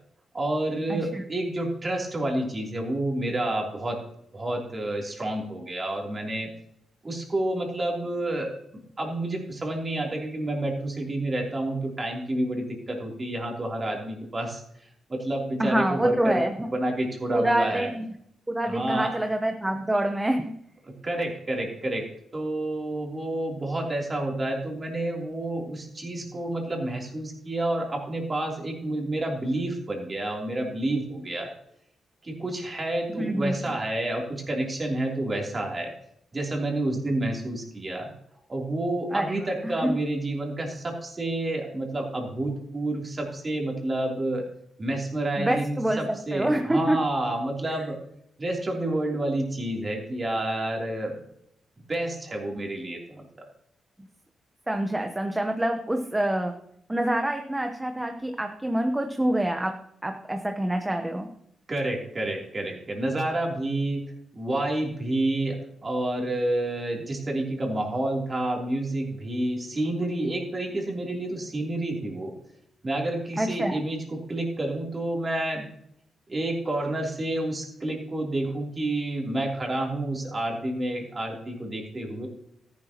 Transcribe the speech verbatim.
और अच्छा। एक जो ट्रस्ट वाली चीज़ है, वो मेरा बहुत बहुत स्ट्रॉन्ग हो गया और मैंने उसको मतलब अब मुझे समझ नहीं आता क्योंकि मैं मेट्रो सिटी में रहता हूँ, तो टाइम की भी बड़ी दिक्कत होती है। यहाँ तो हर आदमी के पास मतलब बेचारे हाँ, को वो हर तो है। टाइम बना के छोड़ा पूरा हुआ है। दिन पूरा दिन कहाँ हाँ, चला जाता है भाग-दौड़ में। Correct, correct, correct. तो वो बहुत ऐसा होता है, तो मैंने वो उस चीज़ को मतलब महसूस किया और अपने पास एक म मेरा बिलीफ बन गया और मेरा बिलीव हो गया कि कुछ है तो हुँ, हुँ। वैसा है और कुछ कनेक्शन है तो वैसा है, जैसा मैंने उस दिन महसूस किया। और वो अरे अभी तक का वाह! मेरे जीवन का सबसे मतलब अभूतपूर्व, सबसे मतलब मेस्मराइज़िंग, बेस्ट बोल सबसे सकते हो। हाँ, मतलब रेस्ट ऑफ द वर्ल्ड वाली चीज़ है कि यार बेस्ट है वो मेरे लिए तो मतलब। समझा, समझा मतलब उस अ, नज़ारा इतना अच्छा था कि आपके मन को छू गया, आप आप ऐसा कहना चाह रहे हो? Correct, correct, correct. नज़ारा भी, वाइब भी और अ, जिस तरीके का माहौल था, म्यूज़िक भी, सीनरी एक तरीके से मेरे लिए तो सीनरी थी वो। मैं अगर किसी अच्छा। इमेज को क्लिक करूँ तो मैं एक कॉर्नर से उस क्लिक को देखूँ कि मैं खड़ा हूँ उस आरती में आरती को देखते हुए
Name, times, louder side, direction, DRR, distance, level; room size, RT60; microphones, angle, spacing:
voice 1, 0.3-4.0 4.3-6.5 7.0-8.5 9.0-14.6 15.1-17.9 18.6-19.1 20.8-22.0 22.3-31.5 32.2-35.9 36.3-38.1 38.5-44.4 44.8-48.0 48.4-51.1 51.9-53.5 61.7-64.0 64.3-72.3 72.8-75.7 76.3-82.3, right 1 dB, 30° right, 0 dB, 3.2 m, -29 dB
voice 2, 0.9-1.2 15.6-16.7 17.3-18.1 18.5-20.4 33.1-33.6 39.1-39.9 45.4-47.0 54.7-56.5 56.9-59.7 60.0-61.3 73.4-73.8, right 1 dB, 10° right, 4 dB, 0.9 m, -26 dB
13.5 x 11.0 x 3.0 m, 0.74 s
cardioid pair, 110°, 0 cm